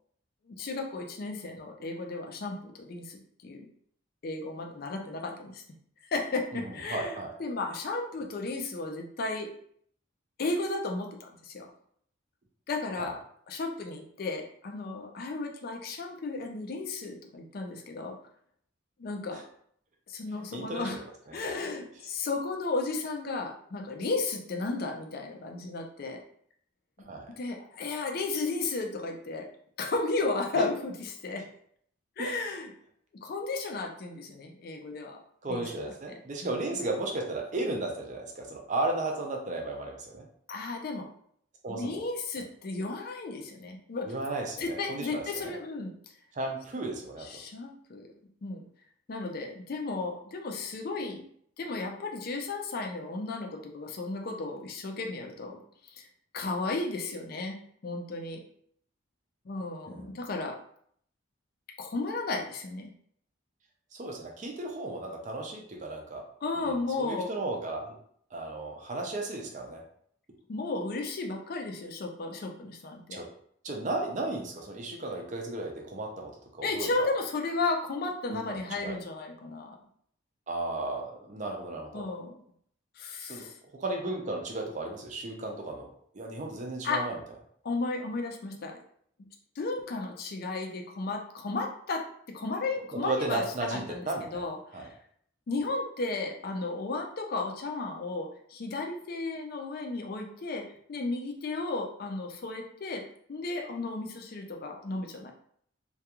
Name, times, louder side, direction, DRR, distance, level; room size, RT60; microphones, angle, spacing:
voice 1, 0.5-3.7 4.2-5.6 6.0-9.5 10.4-11.7 12.7-13.2 13.5-18.2 19.0-19.4 20.1-21.0 21.3-26.2 27.3-29.5 29.8-31.4 32.2-32.7 33.2-35.2 35.5-36.6 40.5-41.1 41.7-44.1 44.6-46.0 47.2-48.1 48.4-48.7 49.1-51.3 51.6-56.1 56.3-57.6 57.8-58.4 59.5-60.6 61.8-62.9 66.4-67.3 70.5-73.2 76.6-79.8 81.9-82.4 83.0-83.6 86.8-87.0 87.6-88.8 89.6-92.0 92.3-93.4 93.7-94.9 95.5-100.6 100.9-103.0 103.3-105.3, left 3 dB, 45° left, 3 dB, 0.4 m, -34 dB
voice 2, 6.5-7.3 13.0-13.1 19.3-19.4 20.5-21.0 21.3-21.6 27.1-27.3 30.6-30.7 32.2-32.4 35.4-40.3 41.6-42.0 44.1-45.5 46.3-47.3 59.9-60.0 63.9-66.3 66.6-66.7 67.0-68.0 68.3-69.8 73.1-73.3 73.6-77.1 78.3-79.0 80.5-82.1 83.2-83.5 83.7-85.9 86.1-87.2 92.9-94.4 94.7-94.9, right 2 dB, 35° right, 1 dB, 0.4 m, -34 dB
2.3 x 2.3 x 2.8 m, 0.65 s
head